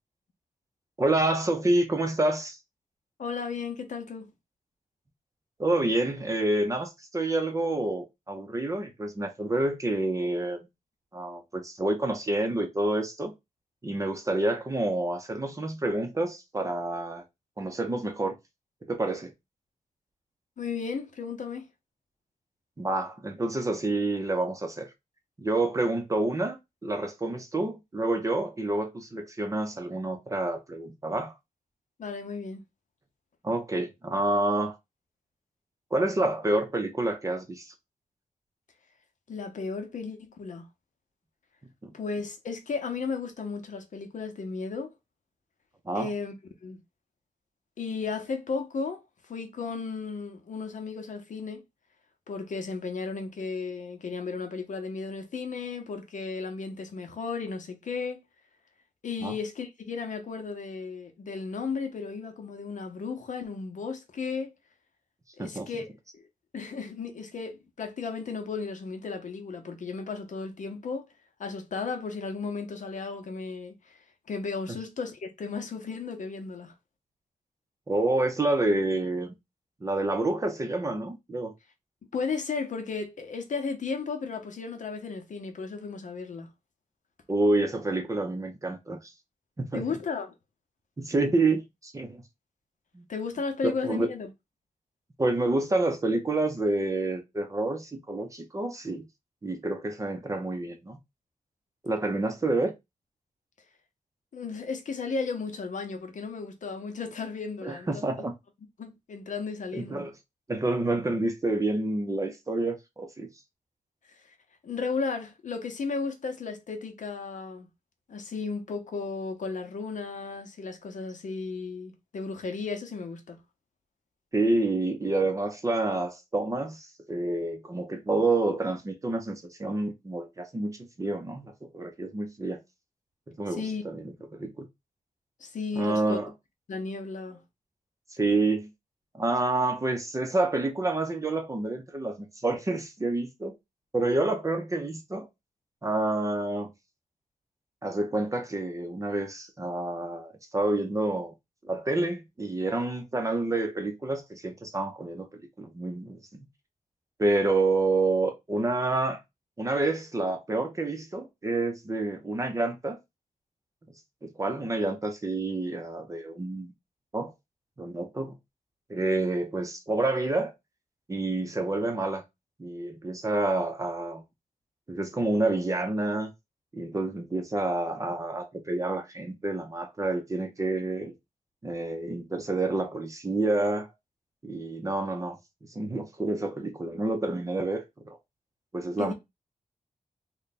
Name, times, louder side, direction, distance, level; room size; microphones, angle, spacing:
voice 1, 1.0-2.6 5.6-10.6 11.1-13.3 13.8-17.2 17.6-18.4 18.8-19.3 22.8-24.9 25.4-26.6 26.8-31.3 33.4-34.7 35.9-37.7 41.8-41.9 45.9-46.1 59.2-59.4 65.4-65.7 77.9-79.3 79.8-81.5 87.3-89.1 89.6-90.0 91.0-92.2 92.9-93.0 93.6-94.1 95.2-99.1 99.4-101.0 101.8-102.7 107.6-108.4 109.7-110.1 110.5-113.3 124.3-132.6 133.4-134.7 135.7-136.3 138.2-138.7 139.1-143.5 143.9-145.3 145.8-146.7 147.8-151.3 151.6-156.5 157.2-159.2 159.6-163.0 164.2-166.7 167.1-167.3 167.8-168.3 168.9-170.5 171.1-172.2 172.6-174.2 174.9-176.3 176.7-181.1 181.6-183.9 184.4-185.4 185.7-188.2 188.7-189.1, right 2 dB, 20° right, 0.6 m, -28 dB
voice 2, 3.2-4.3 20.6-21.6 32.0-32.6 39.3-40.7 41.9-44.9 45.9-46.3 46.6-46.8 47.8-51.6 52.3-58.2 59.0-64.5 65.4-65.8 66.1-66.2 66.5-71.1 71.4-74.0 74.3-76.7 82.1-86.5 89.7-90.3 93.1-94.3 104.3-108.0 108.8-110.1 114.2-114.3 114.6-117.7 118.1-123.4 133.5-133.8 135.4-136.2 136.7-137.4 189.0-189.1, left 4 dB, 65° left, 0.8 m, -34 dB
3.3 x 2.2 x 4.0 m
wide cardioid pair, 175°, 14 cm